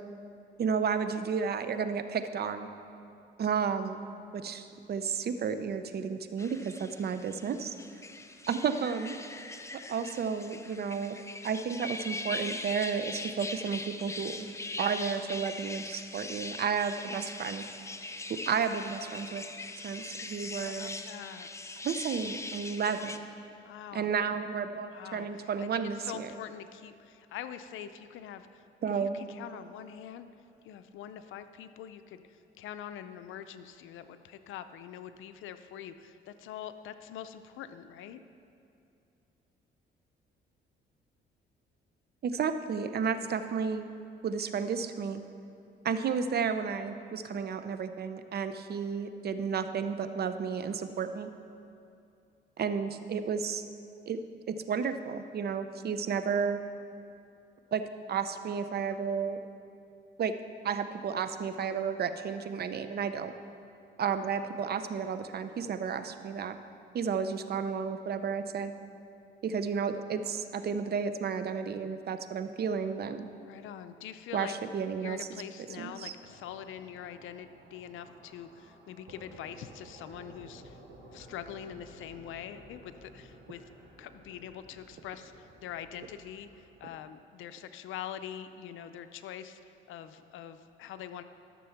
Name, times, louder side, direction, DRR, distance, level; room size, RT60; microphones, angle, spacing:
voice 1, 0.6-2.7 3.4-4.1 4.3-7.7 8.5-9.2 9.9-11.2 11.4-14.5 14.8-17.7 18.3-19.4 19.8-21.0 21.8-23.3 23.9-26.3 28.8-29.2 42.2-43.9 44.2-45.2 45.8-51.3 52.6-53.6 54.1-54.2 54.5-56.6 57.7-57.8 58.1-59.4 60.2-60.3 60.6-63.3 64.0-66.6 66.9-68.7 69.4-73.3 74.3-75.2 75.8-76.1, right 6 dB, 55° right, 10 dB, 0.7 m, -32 dB
sound 1, 6.4-23.2, left 2 dB, 15° left, 0.6 m, -41 dB
voice 2, 20.6-21.5 23.6-24.1 24.9-25.7 26.0-28.6 28.9-30.3 30.6-38.2 73.5-74.5 75.0-80.8 81.1-89.6 89.9-91.2, left 10 dB, 85° left, 10 dB, 0.6 m, -44 dB
sound 2, 75.6-87.0, right 1 dB, 75° right, 2.7 m, -54 dB
13.0 x 6.9 x 5.9 m, 2.6 s
cardioid pair, 90°, 20 cm